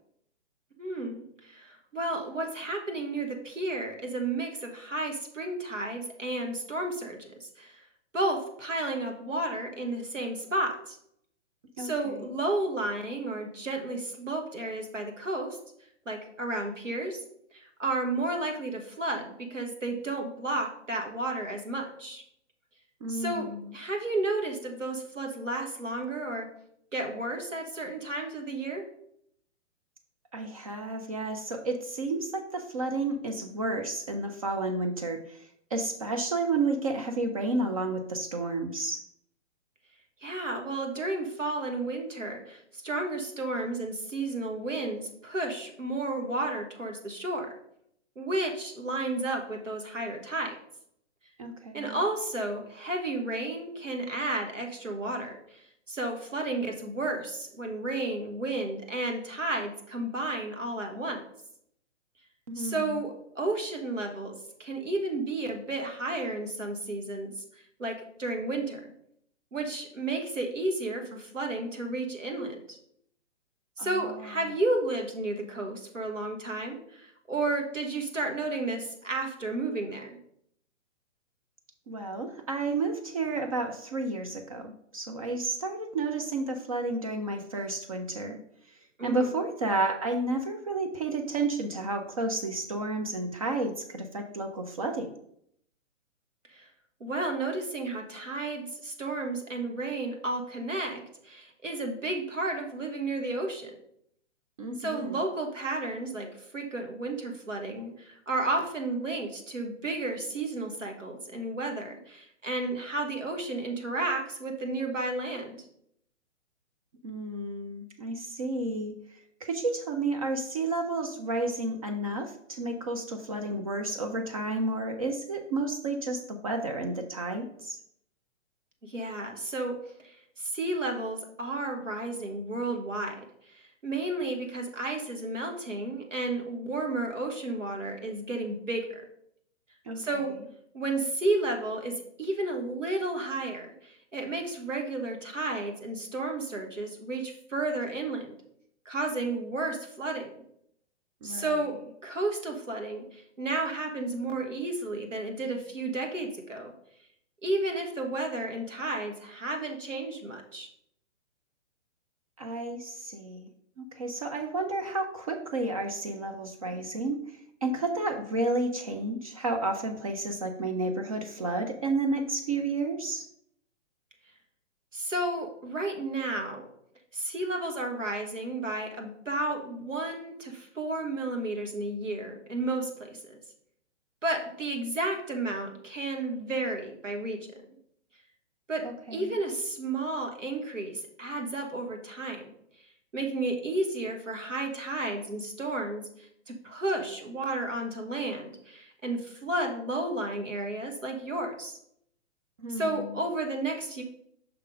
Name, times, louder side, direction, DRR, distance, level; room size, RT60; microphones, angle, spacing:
voice 1, 0.8-7.8 8.1-11.0 11.8-15.6 16.0-17.2 17.5-22.2 23.1-26.5 26.9-28.9 40.2-47.5 48.1-50.6 51.7-61.2 62.5-68.9 69.5-72.8 73.8-80.2 89.0-89.3 96.5-96.7 97.0-103.7 104.8-106.3 106.5-115.6 128.8-133.1 133.5-138.9 140.0-140.3 140.7-148.3 148.8-150.3 151.2-156.7 157.4-160.7 174.9-176.7 177.1-183.4 184.2-187.5 188.7-192.4 193.1-201.7 202.7-204.0, right 2 dB, 85° right, 3 dB, 1.5 m, -32 dB
voice 2, 11.8-12.3 23.0-23.7 30.3-39.1 51.4-52.0 62.5-63.0 73.8-74.3 81.9-88.4 88.7-95.1 104.6-105.2 117.0-127.8 139.9-140.4 151.2-151.7 162.4-163.5 163.8-173.3 188.8-189.3 202.6-203.2, right 2 dB, 30° right, 5 dB, 0.4 m, -31 dB
5.7 x 3.7 x 5.1 m, 0.71 s
figure-of-eight pair, 130°, 37 cm